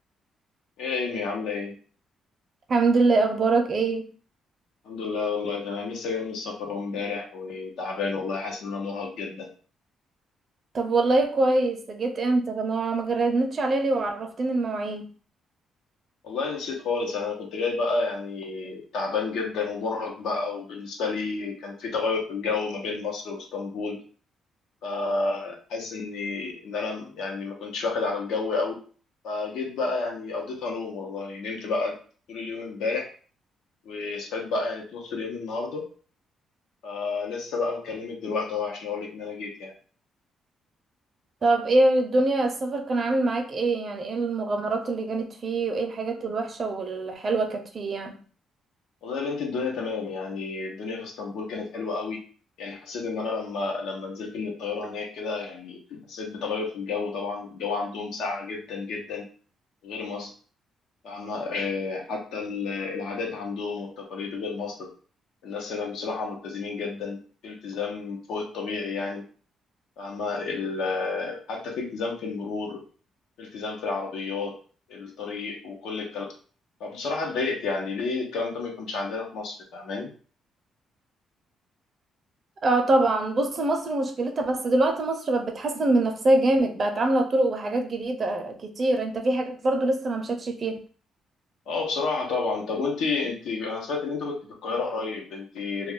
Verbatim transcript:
ايه يا ايمي عاملة ايه؟ الحمد لله. اخبارك ايه؟ الحمد لله والله تمام، لسه جاي من السفر امبارح وتعبان والله، حاسس ان انا مرهق جدا. طب والله كويس. جيت امتى؟ طب ما ما جردتش عليا ليه وعرفتني المواعيد؟ والله نسيت خالص، انا كنت جاي بقى يعني تعبان جدا ومرهق بقى، وبالنسبة لي كان في تغير في الجو ما بين مصر واسطنبول، فحاسس اني ان انا يعني ما كنتش واخد على الجو قوي. فجيت بقى يعني قضيتها نوم، والله نمت بقى طول اليوم امبارح وصحيت بقى يعني في نص اليوم النهارده. فلسه بقى مكلمك دلوقتي اهو عشان اقول لك ان انا جيت يعني. طب ايه الدنيا؟ السفر كان عامل معاك ايه؟ يعني ايه المغامرات اللي كانت فيه وايه الحاجات الوحشة والحلوة كانت فيه يعني؟ والله يا بنتي الدنيا تمام، يعني الدنيا في اسطنبول كانت حلوة قوي. يعني حسيت ان انا لما لما نزلت من الطيارة هناك كده، يعني حسيت بتغير في الجو. طبعا الجو عندهم ساقع جدا جدا غير مصر، فاهمة؟ آه، حتى ال- العادات عندهم والتقاليد غير مصر. الناس هناك بصراحة ملتزمين جدا، في التزام فوق الطبيعي يعني. فاهمة ال- حتى في التزام في المرور، في التزام في العربيات، الطريق وكل الكلام. فبصراحة اتضايقت، يعني ليه الكلام ده ما يكونش عندنا في مصر؟ فاهماني؟ اه طبعا. بص، مصر مشكلتها بس دلوقتي مصر بقت بتحسن من نفسها جامد، بقت عاملة طرق وحاجات جديدة كتير. انت في حاجات برضو لسه ما مشيتش فيها. اه بصراحة طبعا. طب وانت انت انا سمعت ان انت كنت في القاهرة قريب، انت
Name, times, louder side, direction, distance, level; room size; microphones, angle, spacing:
voice 1, 0.8-1.8 4.8-9.5 16.2-24.0 24.8-28.7 29.2-31.9 32.3-33.1 33.8-35.8 36.8-39.7 49.0-52.2 52.6-59.3 59.8-60.3 61.0-64.9 65.4-69.3 70.0-72.8 73.4-74.6 74.9-76.3 76.8-80.1 91.7-95.9, left 4 dB, 80° left, 0.8 m, -31 dB
voice 2, 2.7-4.1 10.7-15.1 41.4-48.1 82.6-90.8, right 2 dB, 45° right, 0.5 m, -24 dB
2.3 x 2.2 x 3.5 m
cardioid pair, 90°, 0 cm